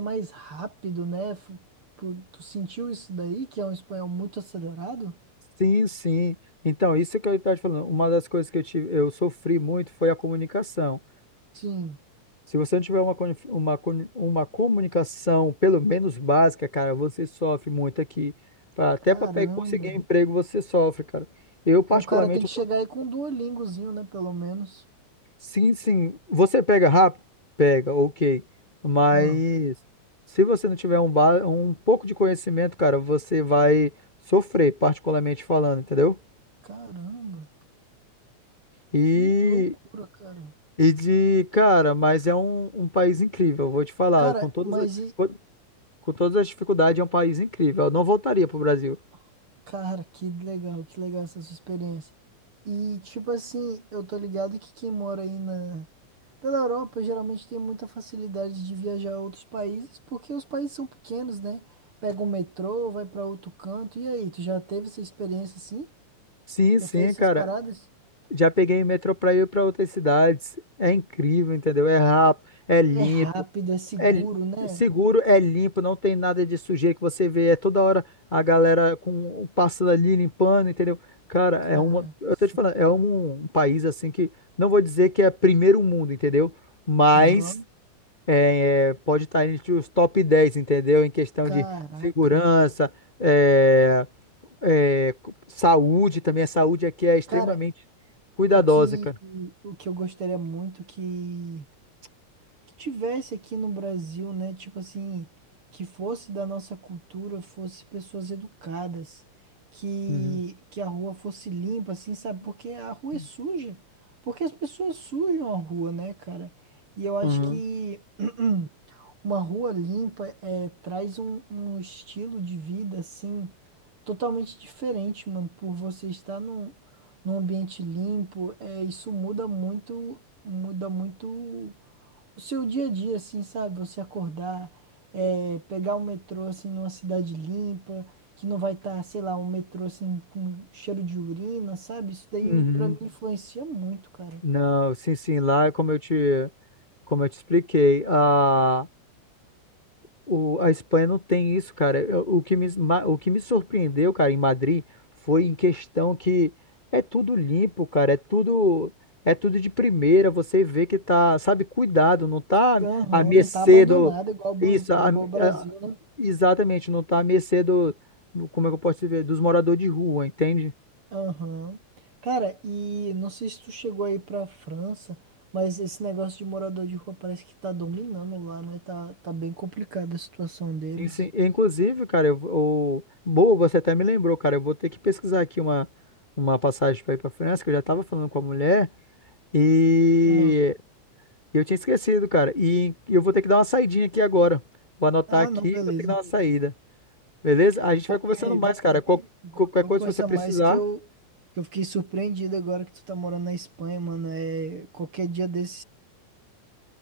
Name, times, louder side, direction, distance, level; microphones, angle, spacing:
voice 1, 0.0-1.6 2.0-5.2 11.5-12.0 19.1-20.0 21.9-24.8 29.1-29.4 36.7-37.5 39.1-39.6 39.9-40.5 44.2-45.1 49.7-52.1 52.7-55.9 56.4-61.6 62.0-65.9 66.8-67.8 72.9-74.8 81.7-82.1 87.1-87.6 91.5-92.4 97.3-97.6 98.5-101.7 102.8-105.3 105.7-109.2 109.7-113.8 114.3-116.5 117.0-123.5 124.1-126.7 127.2-130.2 130.4-131.7 132.4-134.7 135.1-138.1 138.4-144.4 162.8-166.0 171.1-171.8 172.2-175.2 175.5-181.2 190.2-190.5 195.3-196.2 198.1-198.8 199.1-199.2 199.8-201.0 201.6-205.8, right 4 dB, 45° right, 3.9 m, -31 dB
voice 2, 5.6-6.3 6.6-11.0 12.5-18.3 18.8-21.2 21.7-22.4 25.5-27.2 27.6-28.4 28.8-29.7 30.3-33.9 34.3-36.2 38.9-39.7 40.8-44.9 45.2-45.3 46.1-49.0 66.5-67.5 68.3-70.4 70.8-72.4 72.7-73.3 74.0-74.2 74.8-78.0 78.3-81.0 81.3-84.3 84.6-86.5 86.9-87.5 88.3-91.6 92.0-92.9 93.2-94.1 94.6-97.7 98.4-99.0 110.1-110.4 113.1-113.2 117.2-117.6 142.4-143.0 144.4-146.5 147.1-148.9 150.3-154.8 155.3-156.5 156.9-158.9 159.2-162.9 163.1-164.1 164.6-165.6 166.2-167.9 168.3-170.7 181.0-185.9 186.4-188.9 189.5-190.8 191.5-194.6 195.0-195.8 196.0-196.7 197.4-199.2 199.6-200.8, left 2 dB, 45° left, 0.6 m, -21 dB
omnidirectional pair, 3.6 m